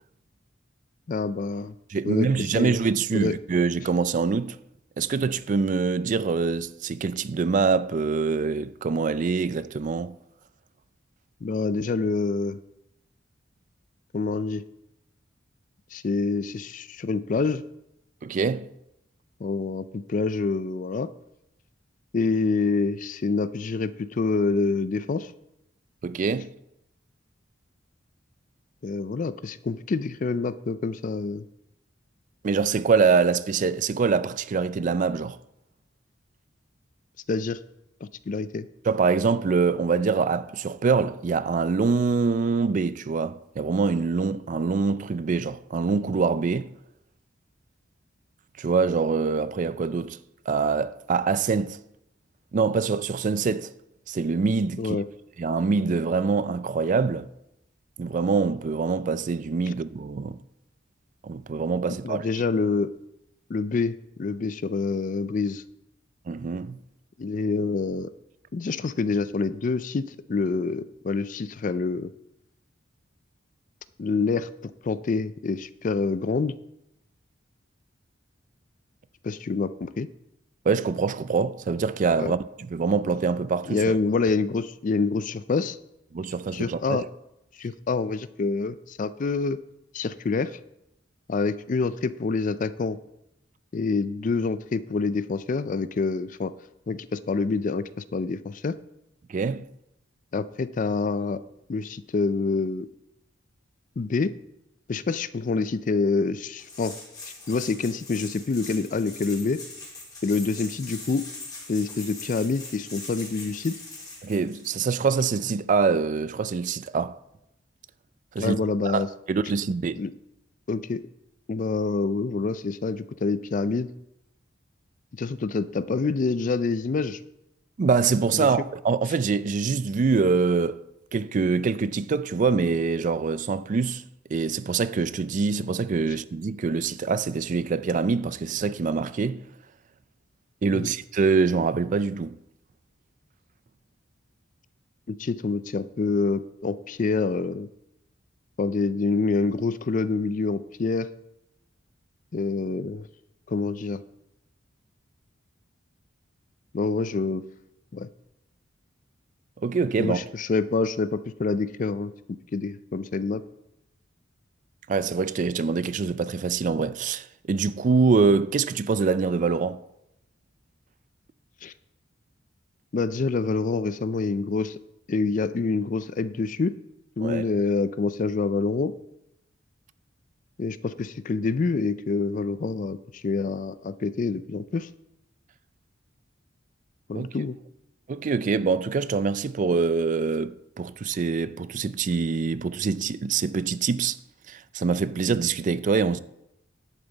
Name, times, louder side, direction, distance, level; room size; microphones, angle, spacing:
voice 1, 1.1-1.7 2.0-2.8 3.1-3.4 11.4-12.6 14.1-14.6 15.9-17.6 19.4-21.1 22.1-25.3 28.8-31.4 37.3-37.6 38.0-38.7 54.8-55.1 59.7-59.8 61.9-62.9 63.5-65.6 67.2-68.1 68.5-72.1 74.0-76.6 79.2-80.1 82.2-82.3 83.7-85.8 86.5-87.0 87.6-89.6 89.9-90.5 91.3-93.0 93.7-96.5 96.9-98.8 100.3-101.4 101.7-102.9 104.0-104.3 104.9-106.9 107.2-109.6 110.2-111.2 111.7-113.8 118.4-119.1 120.0-120.1 120.7-121.0 121.5-123.9 125.1-127.2 128.3-128.5 136.1-136.2 140.7-140.9 145.1-147.7 148.6-151.1 152.3-153.1 153.5-154.0 156.7-157.4 157.9-158.1 160.0-162.1 162.5-163.4 171.6-171.7 172.9-174.8 175.1-176.8 177.2-178.9 180.6-184.9 187.1-187.6, left 4 dB, 45° left, 0.4 m, -27 dB
voice 2, 1.9-4.6 5.0-10.1 18.2-18.7 26.0-26.5 32.4-35.4 38.8-46.7 48.6-50.2 50.5-51.8 52.5-53.7 54.1-55.0 55.4-57.3 58.0-60.4 61.2-62.2 66.3-66.8 80.7-82.4 82.7-83.9 86.1-87.0 99.3-99.7 114.2-117.2 118.3-118.6 118.8-120.0 127.8-130.8 131.1-134.0 134.3-139.4 140.6-142.4 159.6-160.2 164.9-169.8 177.2-177.5 187.1-187.3 188.1-194.2 194.5-196.2, right 5 dB, 40° right, 0.3 m, -24 dB
sound 1, 106.6-114.7, left 3 dB, 20° left, 3.1 m, -41 dB
10.5 x 8.7 x 4.0 m
head